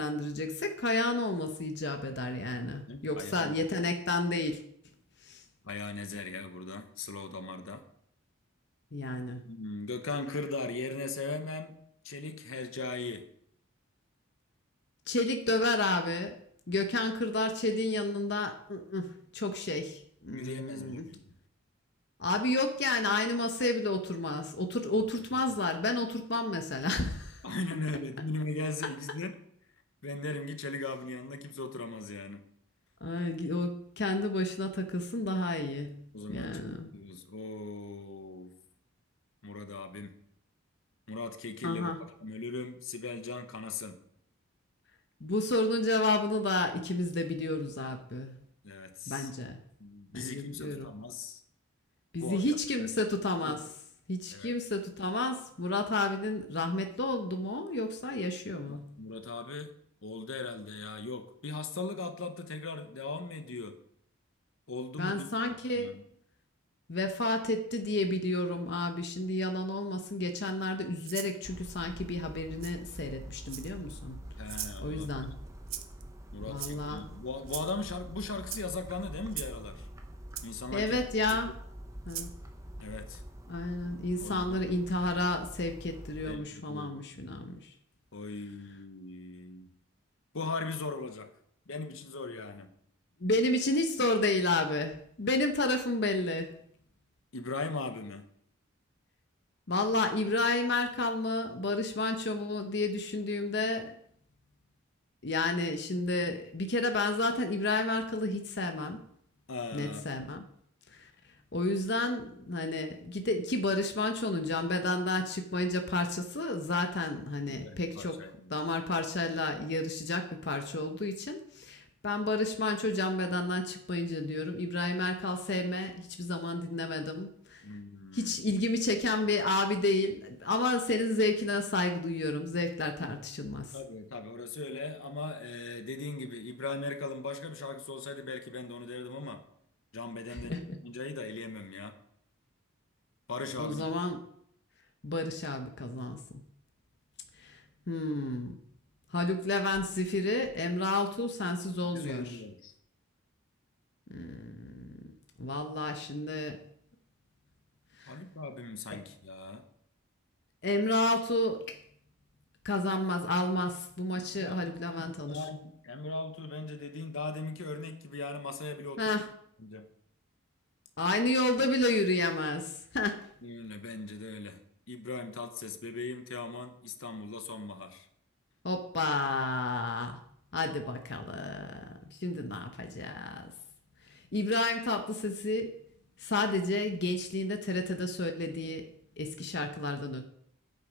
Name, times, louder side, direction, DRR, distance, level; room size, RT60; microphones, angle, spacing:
voice 1, 0.0-4.6 5.2-5.4 8.9-9.4 15.1-16.4 16.7-21.1 22.2-27.4 33.0-36.0 36.3-36.9 41.6-42.0 45.2-48.4 49.1-49.6 50.1-50.9 52.1-53.6 54.1-58.9 65.0-66.0 66.9-74.2 74.8-75.4 76.4-77.0 80.7-81.5 82.1-82.3 83.5-87.7 93.2-96.5 99.7-104.0 105.2-109.0 109.7-110.4 111.0-111.1 111.5-118.2 118.5-127.6 128.1-133.7 140.3-140.8 143.6-144.2 145.0-146.4 147.4-147.6 147.9-148.6 149.1-152.3 154.1-155.0 155.4-156.6 158.0-158.2 158.9-159.0 160.6-161.8 162.6-165.4 169.0-169.3 171.0-173.3 178.6-180.2 180.5-183.5 184.1-185.8 186.2-188.9 189.2-190.3, left 2 dB, 55° left, 6 dB, 0.9 m, -31 dB
voice 2, 2.9-3.6 5.6-7.8 9.4-11.8 12.0-13.3 20.3-21.3 24.9-25.1 25.5-25.6 27.4-29.3 30.0-32.4 36.1-38.5 39.4-40.1 41.1-41.9 42.2-44.0 48.6-49.3 49.8-51.4 52.2-52.4 52.8-52.9 53.4-53.7 54.3-54.6 58.7-59.8 60.0-63.8 64.7-66.0 74.4-75.3 76.3-79.9 80.4-81.0 81.3-81.5 82.8-83.2 84.2-84.6 86.3-87.0 88.1-89.7 90.3-91.3 91.7-92.7 97.3-98.3 109.5-110.3 117.5-118.7 127.6-128.4 133.0-133.1 133.7-139.4 139.9-142.0 143.3-143.9 151.8-152.7 158.1-159.6 164.1-169.0 169.6-169.9 173.4-174.6 174.9-178.1, left 3 dB, 75° left, 8 dB, 1.0 m, -39 dB
Rattle (instrument), 71.0-71.3 72.6-72.7 73.5-73.9 74.5-74.8 75.7-76.0 76.6-77.0 77.5-77.7 78.4-78.6 79.3-79.5 80.4-80.5 81.3-81.4 82.1-82.3, right 12 dB, 85° right, 1.0 m, -39 dB
sound 1, 71.4-86.4, equal, 15° right, 0.9 m, -46 dB
10.5 x 8.2 x 5.1 m, 0.68 s
head